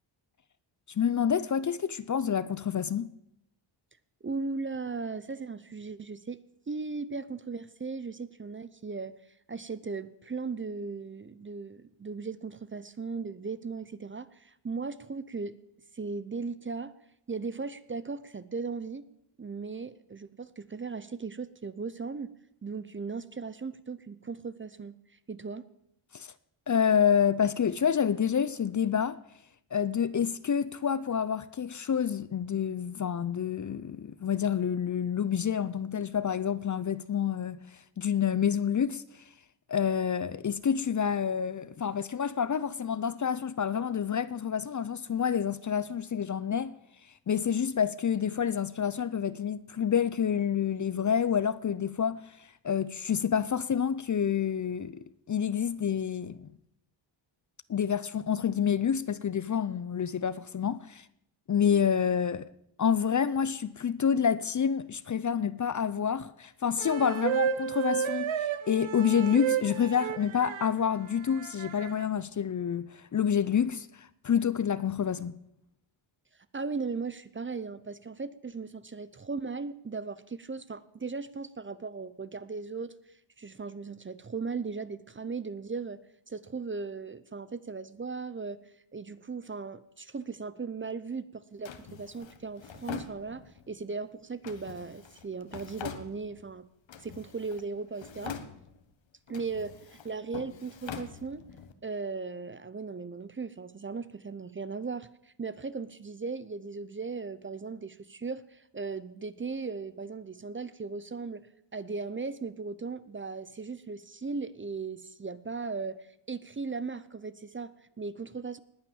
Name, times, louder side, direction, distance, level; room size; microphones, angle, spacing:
voice 1, 0.9-3.1 26.1-26.3 26.7-29.2 29.7-37.6 38.0-39.0 39.7-46.8 47.3-52.3 52.6-55.0 55.3-56.5 57.7-61.0 61.5-62.5 62.8-75.3, left 8 dB, 40° left, 0.6 m, -28 dB
voice 2, 4.2-6.4 6.7-9.1 9.5-15.6 15.9-16.9 17.3-19.0 19.4-22.3 22.6-24.9 25.3-25.7 76.5-82.9 83.4-86.0 86.3-88.6 88.9-96.7 97.0-98.4 99.3-101.4 101.8-111.4 111.7-118.6, right 4 dB, 25° right, 0.6 m, -37 dB
sound 1, 66.8-70.7 71.4-72.0, right 9 dB, 70° right, 1.2 m, -31 dB
Drawer open or close, 91.7-93.7 94.4-96.5 96.9-97.7 97.9-98.9 99.3-101.7, left 7 dB, 65° left, 1.5 m, -44 dB
19.5 x 8.9 x 7.1 m
wide cardioid pair, 120°, 48 cm